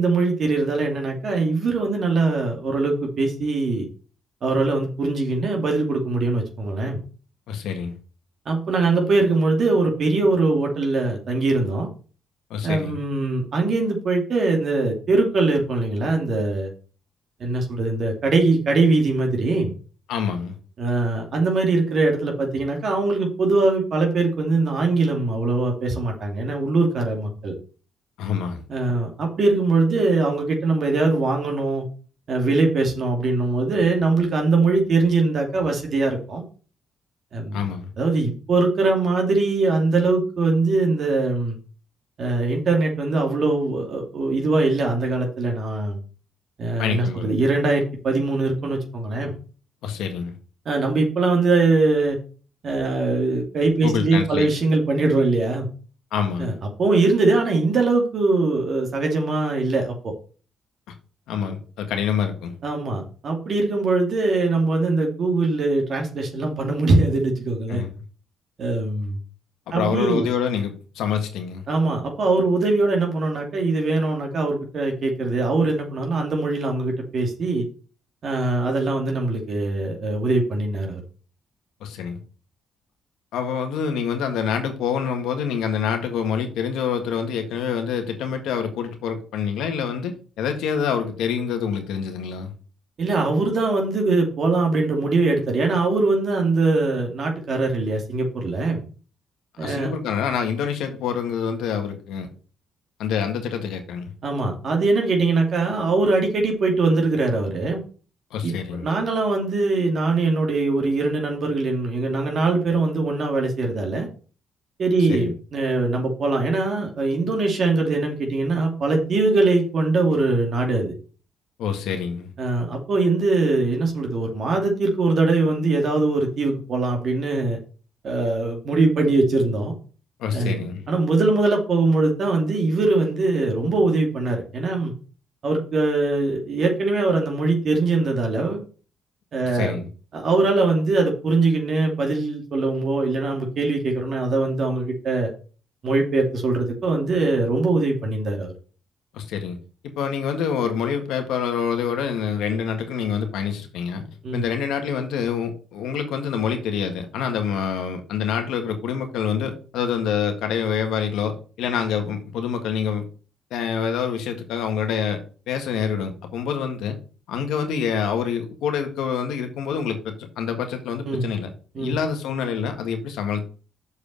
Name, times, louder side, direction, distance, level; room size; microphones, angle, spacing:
voice 1, 0.0-3.9 4.4-7.0 8.5-11.9 12.6-16.7 17.4-19.7 20.8-27.5 28.7-31.8 32.3-36.4 37.3-37.7 38.0-41.6 42.2-46.0 46.6-49.4 50.7-52.2 52.6-55.7 56.4-56.5 56.8-60.1 62.6-67.8 68.6-69.2 69.7-70.3 71.7-77.6 78.2-81.0 93.0-98.8 99.6-99.9 104.2-107.8 108.4-108.5 108.8-114.1 114.8-120.9 122.4-127.6 128.0-129.7 130.3-134.9 135.4-138.6 139.3-139.8 140.1-145.3 145.8-148.5 154.2-154.4 171.1-171.3 171.7-171.9, right 3 dB, 55° right, 2.6 m, -22 dB
voice 2, 7.5-8.0 12.5-13.0 20.1-20.6 28.2-28.6 37.5-37.9 46.8-47.4 49.8-50.4 53.8-54.5 56.1-56.6 61.3-62.6 67.7-67.9 69.7-71.7 81.8-82.2 83.3-92.5 99.6-102.3 103.0-104.1 108.3-108.9 115.0-115.3 121.6-122.3 130.2-130.8 139.5-139.9 149.1-149.6 150.0-154.0 154.3-163.0 163.5-167.0 167.3-173.4, left 7 dB, 85° left, 1.7 m, -26 dB
7.0 x 5.0 x 6.8 m
cardioid pair, 90°, 0 cm